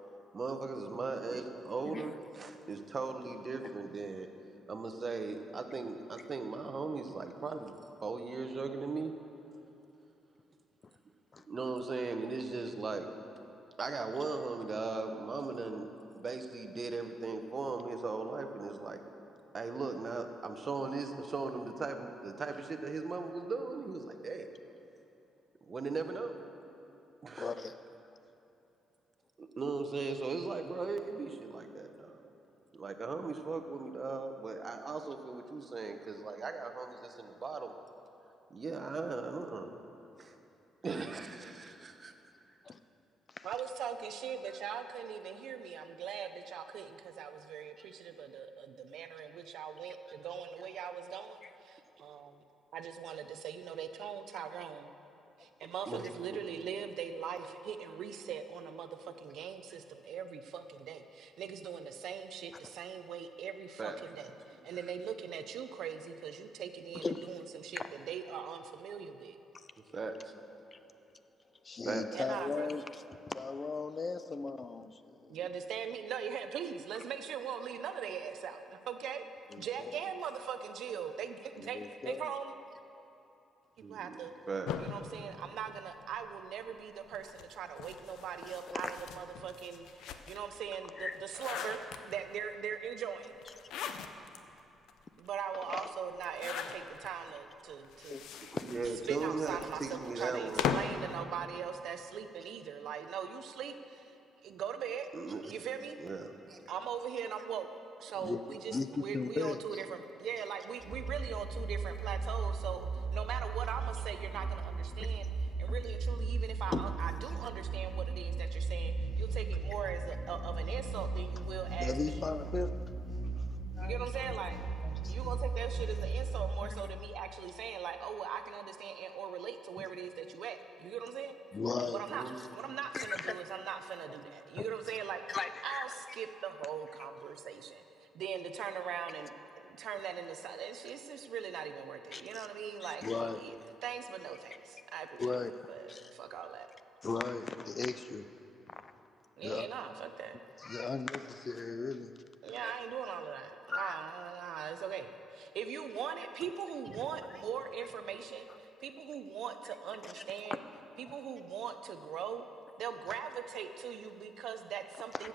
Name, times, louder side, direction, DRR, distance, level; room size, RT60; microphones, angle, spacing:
voice 1, 0.3-4.3 4.7-7.7 8.0-9.1 11.5-13.1 13.8-15.9 16.1-19.0 19.5-24.5 25.6-26.3 27.2-27.5 29.4-32.3 32.7-37.7 38.5-39.7 40.2-40.3 40.8-42.1 47.8-47.9 55.9-56.4 63.8-64.0 69.9-70.3 71.8-72.1 83.8-84.2 84.5-84.8 98.6-100.7 105.1-105.5 106.0-106.6 131.8-131.9 132.1-132.4, right 4 dB, 40° right, 7 dB, 1.1 m, -38 dB
voice 2, 27.4-27.7 42.6-42.8 43.3-43.5 51.4-51.5 55.9-56.0 67.0-67.3 67.7-67.9 69.5-69.7 70.7-70.8 71.6-75.4 79.5-80.0 81.6-82.2 88.4-89.0 91.0-91.2 95.7-95.9 98.1-98.2 98.5-98.7 108.2-108.4 108.7-109.6 116.7-116.9 121.8-122.7 123.7-124.1 124.8-125.1 126.7-126.8 131.5-132.0 132.9-133.4 134.6-134.7 135.3-136.0 142.1-142.5 142.8-143.4 145.2-146.1 147.0-148.3 148.7-148.9 149.4-149.7 150.6-152.1 152.5-152.7 153.7-154.0 160.0-160.2 160.5-160.6 161.1-161.2 165.1-165.3, left 4 dB, 35° left, 11 dB, 0.5 m, -38 dB
voice 3, 43.4-52.4 52.7-54.9 55.4-64.3 64.6-69.4 72.1-72.7 75.3-79.3 79.6-82.5 83.8-84.3 84.8-93.4 95.2-98.2 99.1-104.1 104.4-105.1 105.5-106.0 106.7-107.7 108.0-115.3 115.6-122.2 123.8-124.6 125.1-131.3 131.8-132.2 132.5-135.2 135.6-143.6 143.8-146.7 149.4-150.4 152.4-158.5 158.8-160.6 161.0-162.5 162.8-165.3, right 7 dB, 75° right, 8 dB, 0.7 m, -41 dB
sound 1, 84.7-86.3 87.1-90.6 91.0-92.4 93.4-94.4 94.9-95.0 95.2-95.3 96.2-97.1 97.8-101.1, left 7 dB, 85° left, 0.6 m, -40 dB
sound 2, 110.8-126.5, right 4 dB, ahead, 3.5 m, -36 dB
14.0 x 7.6 x 6.8 m, 3.0 s
cardioid pair, 90°, 0 cm